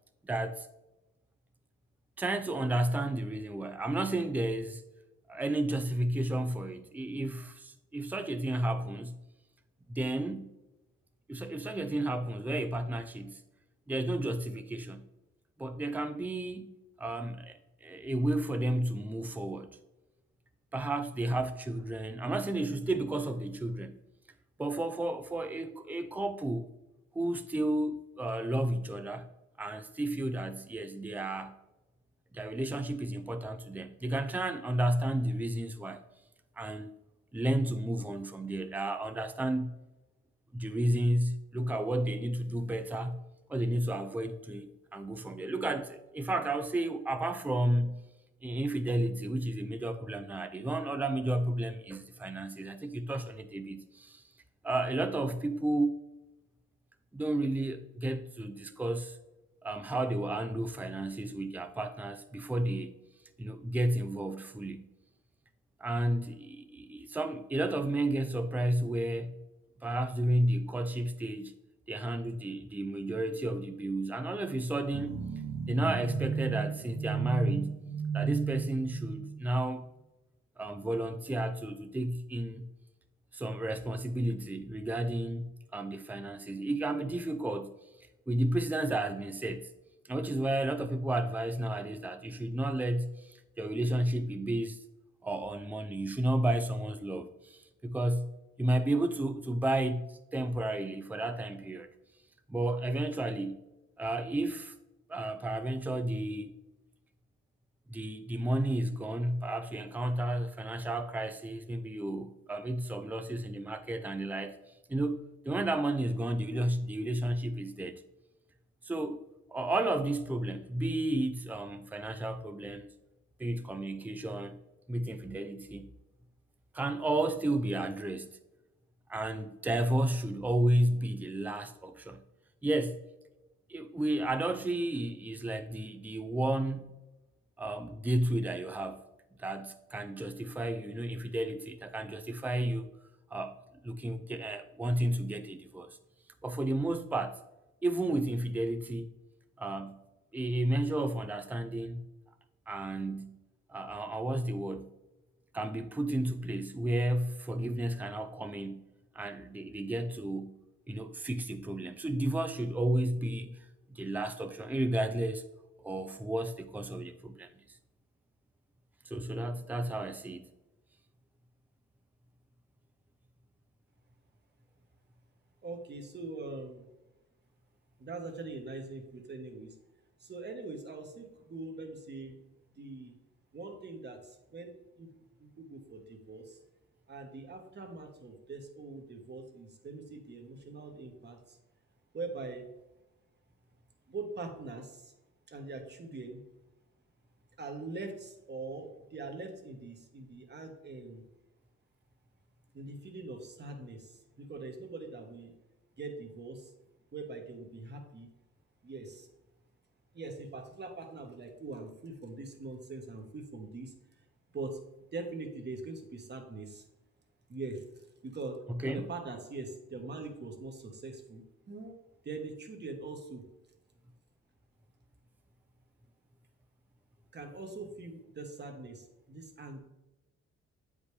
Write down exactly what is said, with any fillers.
that trying to understand the reason why. I'm not saying there is any justification for it. I- If if such a thing happens, then if, su- if such a thing happens where a partner cheats, there's no justification. But there can be um, a a way for them to move forward. Perhaps they have children. I'm not saying they should stay because of the children, but for for for a, a couple who still uh, love each other and still feel that yes, they are their relationship is important to them. They can try and understand the reasons why and learn to move on from there. Uh, understand the reasons, look at what they need to do better, what they need to avoid doing, and go from there. Look at, in fact, I would say, apart from i- infidelity, which is a major problem nowadays, one other major problem is the finances. I think you touched on it a bit. Uh, a lot of people don't really get to discuss um, how they will handle finances with their partners before they, you know, get involved fully. And i- some a lot of men get surprised where perhaps during the courtship stage they handle the, the majority of the bills, and all of a sudden they now expected that since they are married, that this person should now um, volunteer to to take in some responsibility regarding um, the finances. It can be difficult with the precedence that has been set, and which is why a lot of people advise nowadays that you should not let your relationship be based or on money. You should not buy someone's love, because you might be able to to buy it temporarily for that time period, but eventually, uh, if uh, peradventure the the the money is gone, perhaps you encounter financial crisis, maybe you uh, meet some losses in the market and the like. You know, the moment that money is gone, the, rela- the relationship is dead. So a- all of these problems, be it um, financial problems, be it communication, be it infidelity, can all still be addressed, and divorce should always be the last option. Yes, it- we adultery i- is like the the one um, gateway that you have that can justify you, you know, infidelity, that can justify you uh, looking uh, wanting to get a divorce. But for the most part, even with infidelity, uh, a, a measure of understanding and uh, uh, uh, what's the word can be put into place where forgiveness can now come in and they, they get to, you know, fix the problem. So divorce should always be the last option, regardless of what the cause of the problem is. So so that's that's how I see it. Okay, so um, that's actually a nice input, anyways. So, anyways, I'll still go. Let me say the one thing that when people go for divorce and the aftermath of this whole divorce is, let me say, the emotional impact, whereby both partners and their children are left or they are left in this in the ang- in, in the feeling of sadness because there is nobody that will get divorced whereby they will be happy. Yes, yes, a particular partner will be like, oh, I'm free from this nonsense, I'm free from this. But definitely there's going to be sadness. Yes, because for the Okay. part that yes, the marriage was not successful, then the children also can also feel the sadness, this anger.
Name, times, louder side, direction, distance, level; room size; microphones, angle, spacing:
voice 1, 0.2-0.7 2.2-4.8 5.3-9.2 9.9-10.5 11.3-13.4 13.9-15.1 15.6-19.7 20.7-24.0 24.6-26.7 27.1-29.3 29.6-31.6 32.3-36.0 36.6-36.9 37.3-39.8 40.5-43.2 43.5-48.0 48.4-54.2 54.6-56.0 57.1-59.2 59.6-62.9 63.4-64.9 65.8-69.3 69.8-71.5 71.9-75.1 75.7-77.8 78.1-79.9 80.6-82.7 83.3-87.7 88.3-89.7 90.1-94.8 95.2-98.3 98.6-101.9 102.5-103.6 104.0-104.7 105.1-106.5 107.9-114.6 114.9-115.2 115.4-118.0 118.8-119.2 119.5-122.9 123.4-124.6 124.9-125.9 126.7-128.3 129.1-132.2 132.6-133.0 133.7-137.0 137.6-139.0 139.4-142.9 143.3-143.6 143.8-145.9 146.4-147.4 147.8-149.1 149.6-150.0 150.3-152.0 152.7-153.4 153.7-154.9 155.5-158.8 159.1-160.6 160.9-163.6 163.9-165.4 165.8-167.5 169.1-170.5 218.8-219.1, right 1 dB, 5° right, 0.5 m, -32 dB
sound 1, 74.9-79.5, right 6 dB, 70° right, 0.8 m, -34 dB
voice 2, 175.6-176.9 178.0-179.8 180.2-182.4 182.7-183.1 183.5-185.1 185.4-186.6 187.1-191.6 192.1-192.7 194.1-195.1 195.5-196.4 197.6-201.2 202.7-205.5 206.0-206.7 207.1-208.3 208.8-209.3 210.1-213.9 214.5-214.8 215.1-216.8 217.5-217.8 218.2-223.4 227.3-229.8, right 3 dB, 35° right, 1.3 m, -43 dB
8.1 x 5.1 x 3.3 m
cardioid pair, 90°, 30 cm